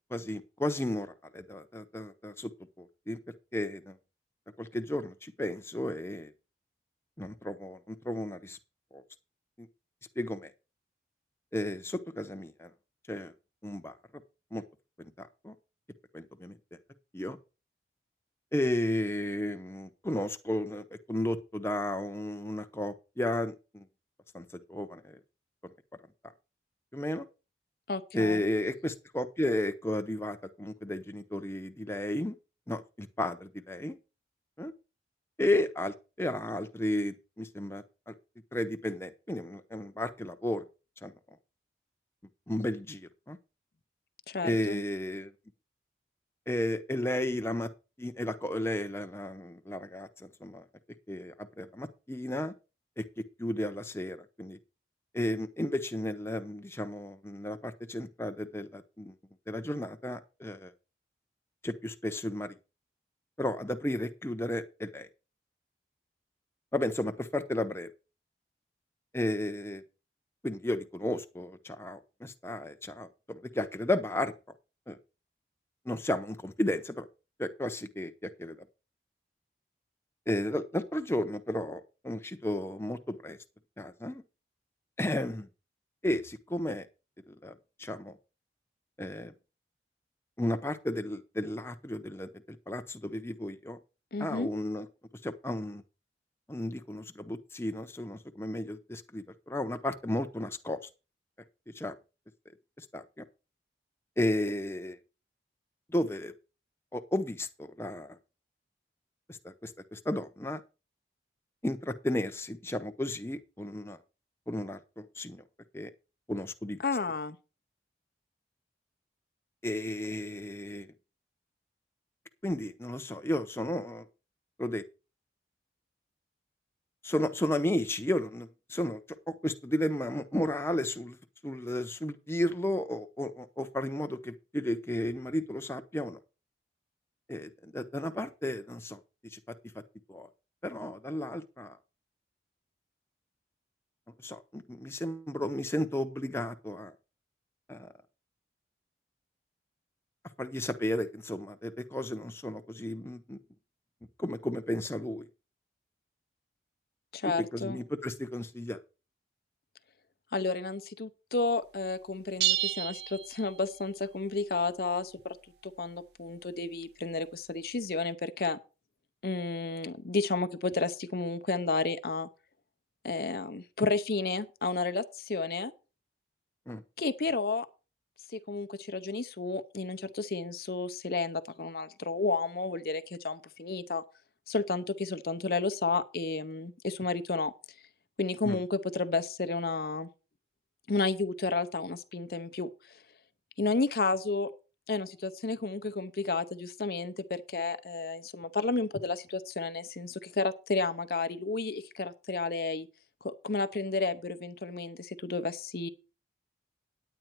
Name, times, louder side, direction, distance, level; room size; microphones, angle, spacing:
voice 1, 0.1-2.5 2.8-3.2 3.5-4.0 4.6-6.3 7.2-8.6 8.9-9.0 9.6-9.7 10.2-10.5 11.5-12.7 13.1-13.3 13.6-13.9 14.5-14.6 15.0-15.5 16.1-16.6 17.1-17.4 18.5-23.8 24.3-25.2 26.9-27.2 28.1-32.4 32.7-34.0 34.6-34.7 35.4-38.1 38.5-40.6 41.0-41.1 42.5-43.4 44.4-45.3 46.5-47.7 48.0-50.6 51.1-52.5 53.0-53.1 53.4-54.6 55.1-59.1 59.5-60.7 61.6-62.5 63.4-65.1 66.7-67.9 69.1-69.8 70.4-74.3 74.9-75.0 75.9-77.0 77.4-78.6 80.3-83.4 83.8-84.2 85.0-85.5 86.0-86.9 87.3-88.1 89.0-89.3 90.4-93.8 94.2-94.9 95.2-95.8 96.5-100.8 101.7-101.9 102.8-103.2 104.2-105.0 105.9-106.3 106.9-108.2 109.3-110.6 111.6-114.0 114.5-115.4 115.7-115.9 116.3-116.8 119.6-120.9 122.4-124.0 124.6-124.8 127.0-129.0 129.3-131.2 131.4-136.2 137.3-139.0 139.3-139.4 140.1-140.3 140.6-141.8 144.2-146.9 147.7-147.9 150.4-153.4 154.2-155.3 157.5-158.8 176.7-176.8 188.4-188.6, left 1 dB, 15° left, 0.7 m, -33 dB
voice 2, 27.9-28.5 44.3-44.8 94.1-94.5 116.8-117.4 157.1-157.8 160.3-165.4 165.6-168.6 169.2-172.3 173.0-175.7 177.0-177.7 178.3-184.0 184.5-187.5 188.2-190.1 190.9-192.7 193.6-194.5 194.9-202.9 203.2-205.9, left 3 dB, 55° left, 0.7 m, -31 dB
sound 1, 162.4-164.0, right 14 dB, 70° right, 0.7 m, -30 dB
10.0 x 9.1 x 4.5 m
head